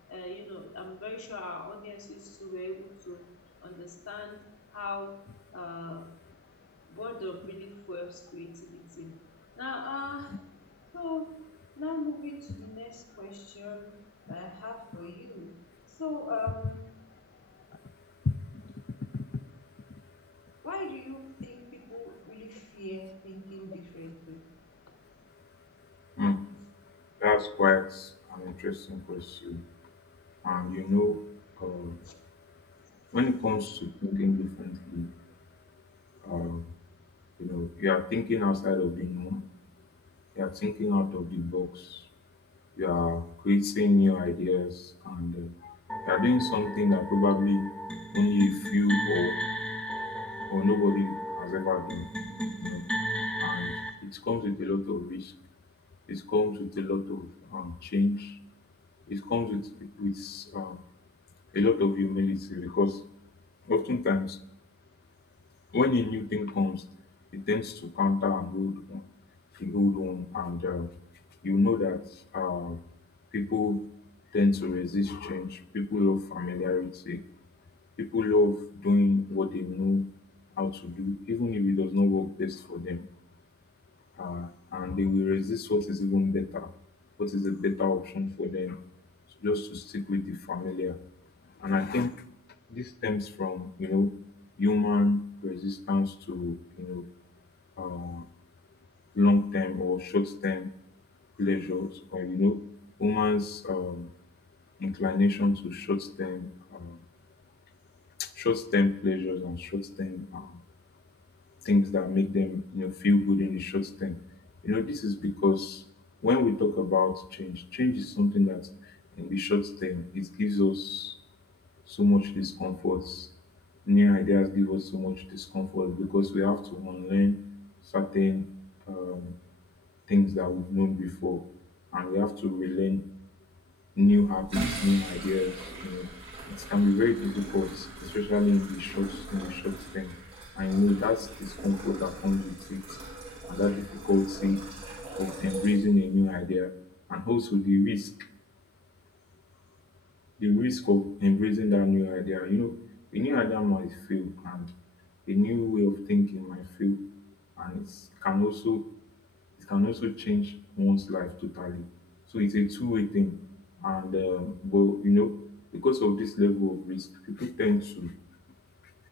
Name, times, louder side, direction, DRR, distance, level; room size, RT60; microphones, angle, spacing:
voice 1, 0.1-3.3 3.6-4.4 4.7-5.2 5.5-6.1 6.9-9.2 9.6-10.6 10.9-11.4 11.8-14.0 14.3-15.6 16.0-16.9 20.6-24.4 32.0-32.2, left 3 dB, 70° left, 3 dB, 1.8 m, -39 dB
voice 2, 27.2-29.6 30.4-31.2 31.6-32.0 33.1-35.1 36.2-36.7 37.4-39.5 40.4-42.0 42.8-45.7 46.1-47.7 48.1-49.4 50.0-50.1 50.5-52.1 52.6-52.9 53.4-53.8 54.0-55.3 56.1-58.3 59.1-60.8 61.5-63.0 63.7-64.4 65.7-66.8 67.3-69.0 69.6-70.9 71.4-72.1 72.3-72.8 73.3-73.8 74.3-77.2 78.0-80.1 80.6-83.1 84.2-86.7 87.2-88.8 89.4-91.0 91.6-92.1 92.7-94.2 94.6-97.1 97.8-98.3 99.2-100.7 101.4-102.6 103.0-104.1 104.8-107.0 108.2-110.6 111.7-114.2 114.6-115.8 116.2-118.7 119.2-121.1 121.9-123.3 123.9-127.4 127.9-128.4 128.9-129.4 130.1-131.4 131.9-133.0 134.0-135.6 135.8-136.1 136.5-140.1 140.6-142.8 143.5-144.7 145.2-146.7 147.1-148.1 150.4-152.8 153.1-154.7 155.3-157.0 157.6-157.9 158.2-158.8 159.7-161.9 162.3-163.4 163.8-165.3 165.7-168.1, left 3 dB, 45° left, 13 dB, 0.5 m, -27 dB
sound 1, 45.9-53.9, equal, 5° left, 1.1 m, -35 dB
sound 2, 134.1-146.4, right 2 dB, 30° right, 5.2 m, -40 dB
21.0 x 10.5 x 2.7 m, 0.75 s
head